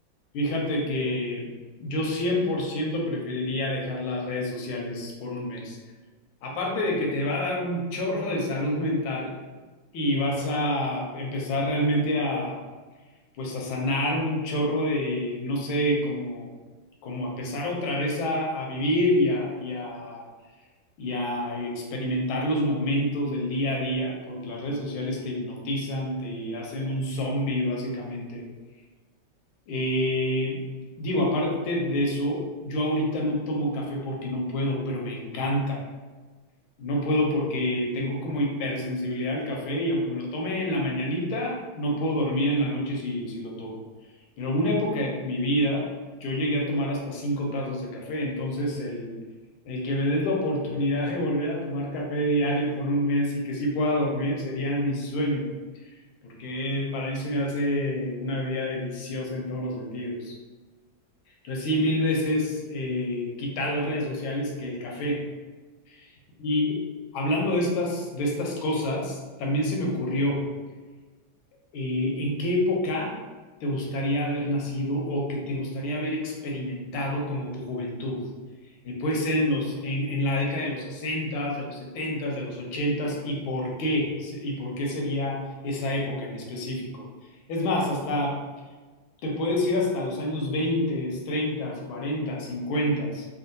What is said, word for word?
Fíjate que yo cien por ciento preferiría dejar las redes sociales por un mes. Aparte de que te va a dar un chorro de salud mental y vas a empezar realmente a, pues a sanar un chorro de, no sé, como, como empezar otra vez a, a vivir y a, y a y a experimentar los momentos del día a día, porque las redes sociales te hipnotizan, te hacen un zombie básicamente. Eh, Digo, aparte de eso, yo ahorita no tomo café porque no puedo, pero me encanta. No puedo porque tengo como hipersensibilidad al café y aunque me lo tome en la mañanita, no puedo dormir en la noche si, si lo tomo. Pero en una época de mi vida yo llegué a tomar hasta cinco tazas de café, entonces el, el que me des la oportunidad de volver a tomar café diario por un mes y que sí pueda dormir sería mi sueño, porque para mí se me hace una vida deliciosa en todos los sentidos. Entonces sí, mil veces eh, quitar las redes sociales que el café. Y hablando de estas, de estas cosas, también se me ocurrió, eh, ¿en qué época te gustaría haber nacido o que te gustaría haber experimentado como tu juventud? Eh, puede ser en, los, en, en la década de los sesenta, de los setenta, de los ochenta, ¿y por qué? ¿Y por qué sería esa época en específico? Es más, hasta te puedes ir hasta los años veinte, treinta, cuarenta, cincuenta.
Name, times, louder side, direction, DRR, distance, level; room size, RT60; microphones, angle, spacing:
voice 1, 0.3-1.5 1.8-5.8 6.4-9.3 9.9-12.6 13.4-16.5 17.0-20.2 21.0-28.4 29.7-30.6 31.0-35.8 36.8-43.8 44.4-45.9 46.2-49.2 49.6-55.5 56.2-60.4 61.4-65.2 65.9-66.1 66.4-66.8 67.1-70.5 71.7-73.2 73.6-78.2 78.8-87.0 87.5-88.4 89.2-93.3, left 1 dB, 85° left, -1 dB, 1.5 m, -27 dB
3.6 x 2.3 x 2.6 m, 1.3 s
omnidirectional pair, 2.2 m